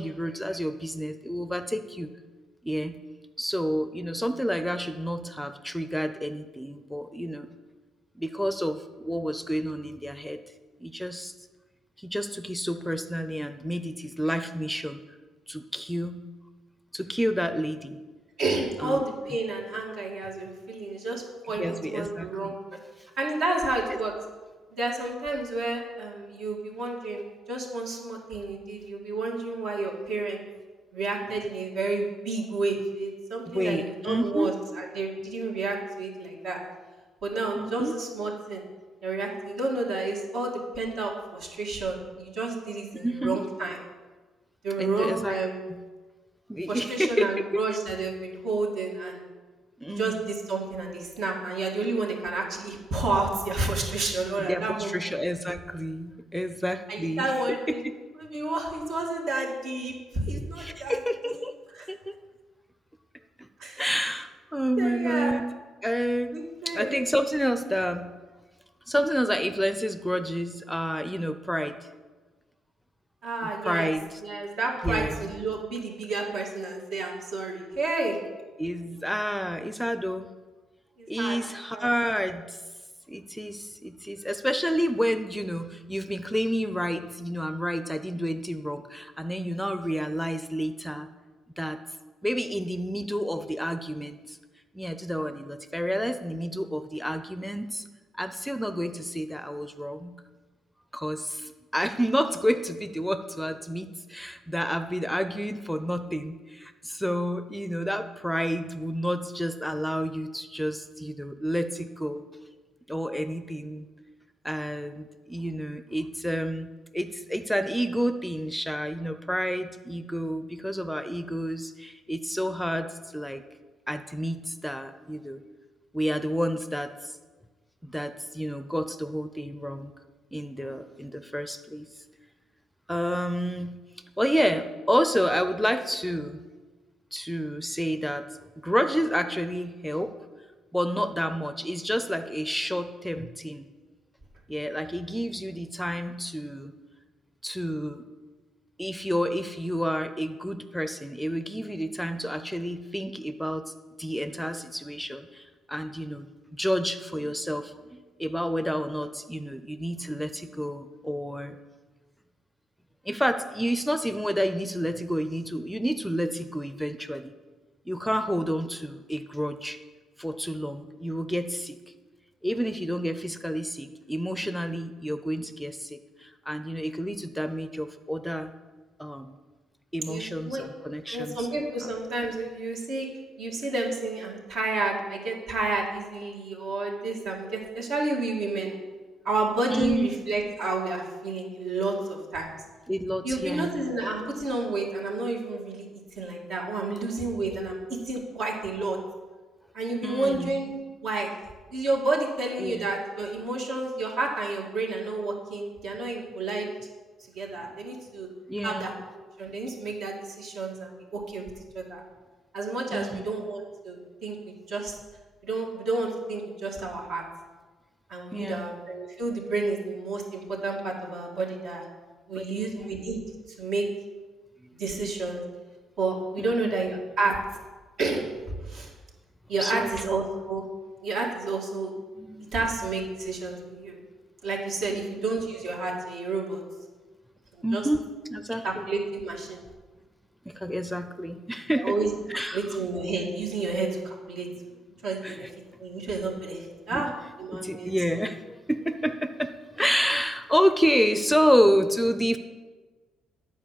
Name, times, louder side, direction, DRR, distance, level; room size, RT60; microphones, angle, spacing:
voice 1, 0.0-2.1 2.6-3.0 3.4-7.5 8.2-10.4 10.8-11.3 12.0-15.0 15.5-16.3 16.9-18.0 18.8-19.4 21.5-22.6 23.9-24.0 33.5-34.5 37.6-37.9 43.0-43.4 44.8-45.4 45.7-45.8 46.5-47.5 49.8-50.2 54.4-57.8 60.6-61.5 61.9-62.1 63.4-63.5 63.8-65.5 65.8-66.4 66.7-68.1 68.9-71.8 73.4-74.0 74.8-75.3 78.6-80.3 81.1-82.6 83.1-91.1 91.6-91.8 92.2-94.4 94.7-97.8 98.2-100.2 100.9-112.3 112.9-113.9 114.4-116.7 116.9-123.4 123.9-125.4 125.9-127.1 127.8-129.9 130.3-131.9 132.9-133.8 134.2-136.4 137.1-138.3 138.6-140.1 140.7-143.7 144.5-146.7 147.4-148.0 148.8-153.6 154.0-156.3 156.6-161.6 163.1-167.3 167.9-169.8 170.2-171.8 172.4-178.5 179.0-179.4 179.9-181.5 189.7-190.1 192.9-193.8 200.0-200.6 202.6-202.9 208.5-208.9 212.9-213.3 218.3-218.6 222.3-222.8 226.4-226.7 229.6-230.0 232.2-232.5 234.9-235.0 237.6-238.0 238.3-238.8 240.5-242.0 242.3-242.8 245.2-245.5 246.9-247.1 247.5-252.4, equal, ahead, 10 dB, 0.5 m, -29 dB
voice 2, 18.4-22.8 23.2-24.1 24.7-30.4 30.9-36.6 37.2-38.6 39.0-43.8 44.6-45.6 46.7-49.2 50.0-55.1 56.9-57.8 58.3-61.0 61.7-61.9 63.6-63.9 64.8-65.4 66.3-67.0 73.2-73.9 74.2-78.2 81.0-81.4 81.7-81.9 130.6-130.7 180.1-180.7 181.1-183.1 183.4-188.7 189.2-192.5 193.2-195.9 196.1-199.0 199.7-200.8 201.0-201.3 201.7-206.7 207.3-208.3 208.6-208.9 209.4-211.5 211.7-212.0 212.5-214.4 214.7-214.9 215.4-217.2 218.1-221.8 222.3-223.2 223.5-223.9 224.8-225.4 226.0-227.4 228.0-228.9 229.5-230.6 231.0-231.9 232.5-234.0 234.4-236.6 237.5-237.8 238.6-239.6 241.8-242.1 242.5-244.5 245.0-245.5 245.8-247.1 247.4-247.9, right 3 dB, 75° right, -1 dB, 2.0 m, -30 dB
9.3 x 4.7 x 7.3 m, 1.3 s
cardioid pair, 90°, 0 cm